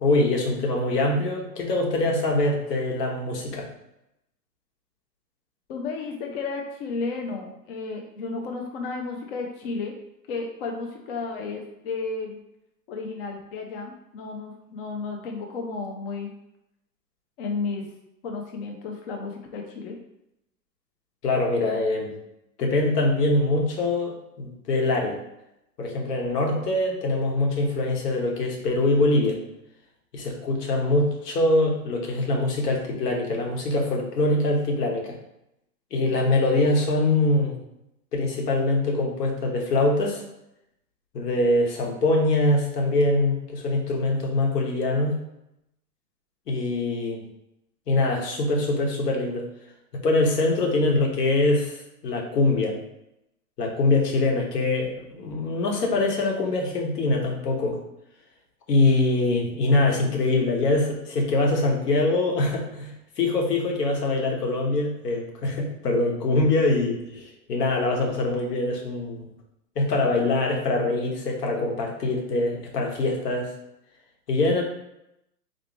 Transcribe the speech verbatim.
Uy, es un tema muy amplio. ¿Qué te gustaría saber de la música? Tú me dijiste que era chileno. Eh, yo no conozco nada de música de Chile. ¿Qué, cuál música es de original de allá? No, no, no, no tengo como muy en mis conocimientos la música de Chile. Claro, mira, eh, depende también mucho del área. Por ejemplo, en el norte tenemos mucha influencia de lo que es Perú y Bolivia. Y se escucha mucho lo que es la música altiplánica, la música folclórica altiplánica. Y las melodías son principalmente compuestas de flautas, de zampoñas también, que son instrumentos más bolivianos. Y, y nada, súper, súper, súper lindo. Después en el centro tienes lo que es la cumbia, la cumbia chilena, que no se parece a la cumbia argentina tampoco. Y, y nada, es increíble. Ya es- si es que vas a Santiago, fijo, fijo que vas a bailar Colombia, eh, perdón, cumbia y, y nada, la vas a pasar muy bien. Es un, es para bailar, es para reírse, es para compartirte, es para fiestas. Y ya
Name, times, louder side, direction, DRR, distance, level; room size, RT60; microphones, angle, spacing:
voice 1, 0.0-3.7 21.2-22.1 22.6-25.2 25.8-29.4 30.1-35.2 35.9-37.6 38.1-40.2 41.1-45.2 46.5-47.2 47.9-49.5 50.0-52.8 53.6-57.8 58.7-69.2 69.7-73.5 74.3-74.6, left 2 dB, 70° left, 0 dB, 1.3 m, -23 dB
voice 2, 5.7-9.9 10.3-12.4 12.9-16.3 17.4-17.9 18.2-20.0, left 4 dB, 35° left, 2 dB, 0.5 m, -33 dB
4.1 x 2.9 x 3.0 m, 0.84 s
hypercardioid pair, 125°, 49 cm